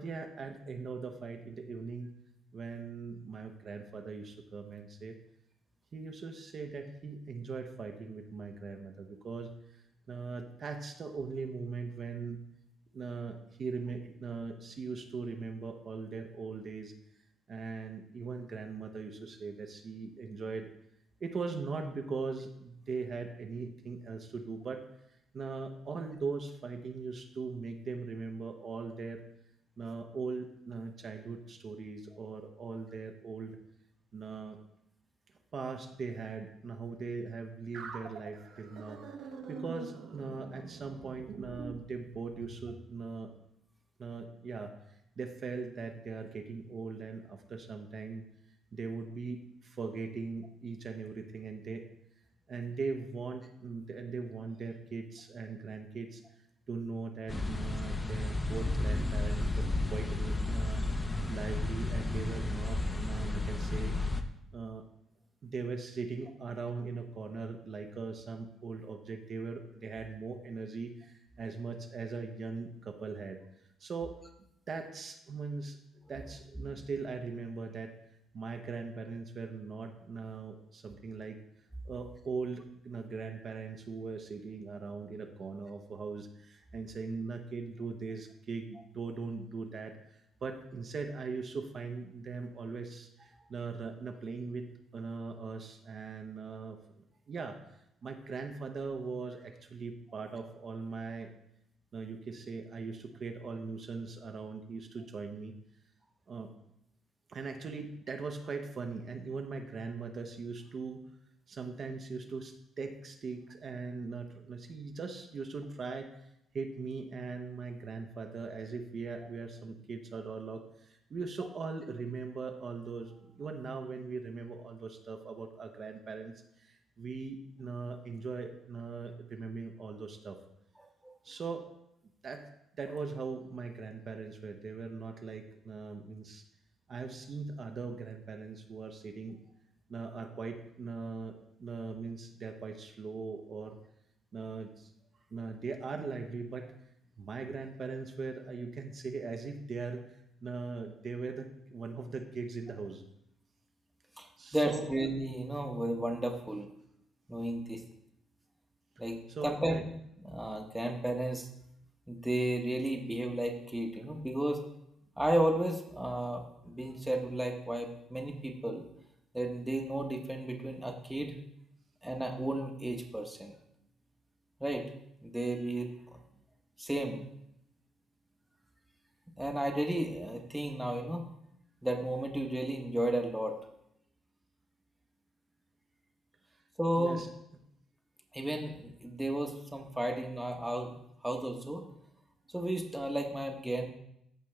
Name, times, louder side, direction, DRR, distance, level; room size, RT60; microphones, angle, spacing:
voice 1, 0.0-2.1 2.5-5.2 5.9-12.4 12.9-16.9 17.5-20.7 21.2-24.8 25.1-29.2 29.8-33.6 34.1-34.6 35.5-43.3 44.0-48.2 48.7-51.8 52.5-56.2 56.7-60.8 61.3-64.0 64.5-64.8 65.4-73.4 73.8-74.2 74.7-75.8 76.1-78.0 78.3-81.4 81.8-94.7 94.9-96.8 97.3-97.6 98.0-101.3 101.9-105.5 106.3-106.5 107.3-111.1 111.5-116.1 116.5-130.4 131.2-131.7 132.2-132.5 132.8-136.4 136.9-139.4 139.9-143.8 144.3-144.9 145.3-146.7 147.2-153.0 154.4-154.9 159.3-159.8 186.9-187.3, right 4 dB, 45° right, 5 dB, 0.8 m, -40 dB
sound 1, 37.7-42.7, right 5 dB, 65° right, 1.1 m, -45 dB
sound 2, 57.3-64.2, left 2 dB, 15° left, 0.7 m, -32 dB
voice 2, 130.8-131.1 154.2-156.7 157.3-157.8 159.0-159.8 160.2-161.5 162.1-164.7 165.2-168.9 169.3-171.3 172.0-173.5 174.6-174.9 175.2-176.2 176.8-177.2 179.4-181.3 181.8-183.6 186.8-187.2 188.3-191.9 192.5-193.9, right 1 dB, 5° right, 2 dB, 1.0 m, -33 dB
14.5 x 5.0 x 3.3 m, 0.76 s
cardioid pair, 130°, 0 cm